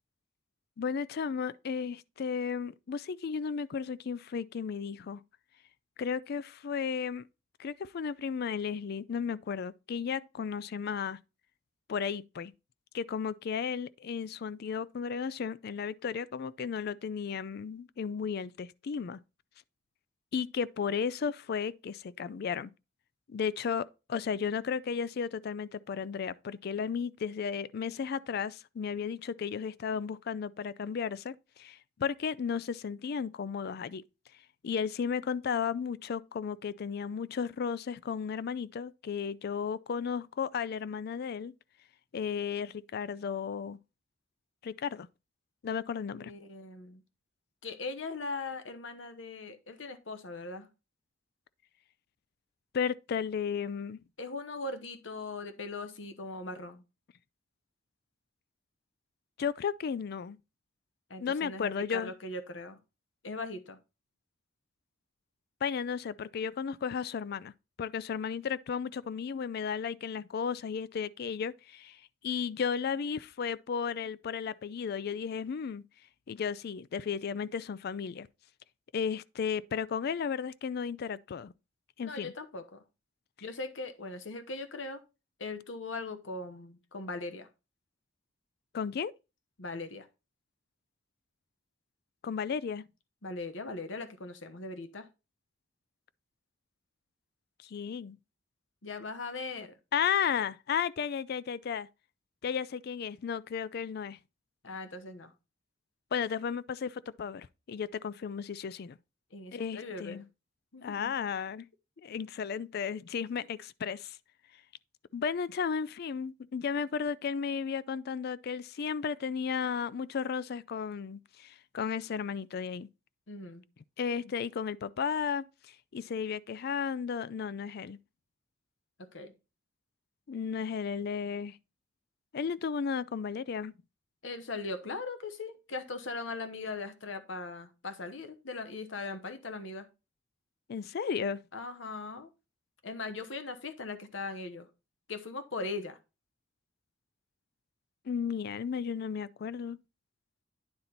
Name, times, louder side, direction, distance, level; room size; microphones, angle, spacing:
voice 1, 0.8-5.2 6.0-7.2 7.6-11.2 11.9-12.5 12.9-19.2 20.3-22.7 23.3-34.0 34.6-41.5 42.1-43.8 44.6-45.1 45.6-46.3 52.7-54.0 59.4-60.4 61.2-62.1 65.6-67.5 67.8-75.8 76.3-78.3 78.9-81.5 82.0-82.3 88.7-89.1 92.2-92.8 97.6-98.2 99.9-101.9 102.4-104.2 106.1-109.0 109.5-110.2 110.8-111.7 112.0-114.2 115.1-122.9 124.0-128.0 130.3-131.6 132.3-133.7 140.7-141.4 148.1-149.8, left 6 dB, 55° left, 0.4 m, -34 dB
voice 2, 46.2-47.0 47.6-50.7 54.2-56.8 61.1-62.8 63.2-63.8 82.0-82.8 83.4-85.0 85.4-87.5 89.6-90.1 93.2-95.1 98.8-99.7 104.6-105.3 109.3-110.2 110.7-111.1 123.3-123.6 129.1-129.3 134.2-139.9 141.5-142.3 142.8-144.7 145.1-146.0, left 3 dB, 75° left, 1.1 m, -40 dB
9.6 x 3.9 x 4.3 m
head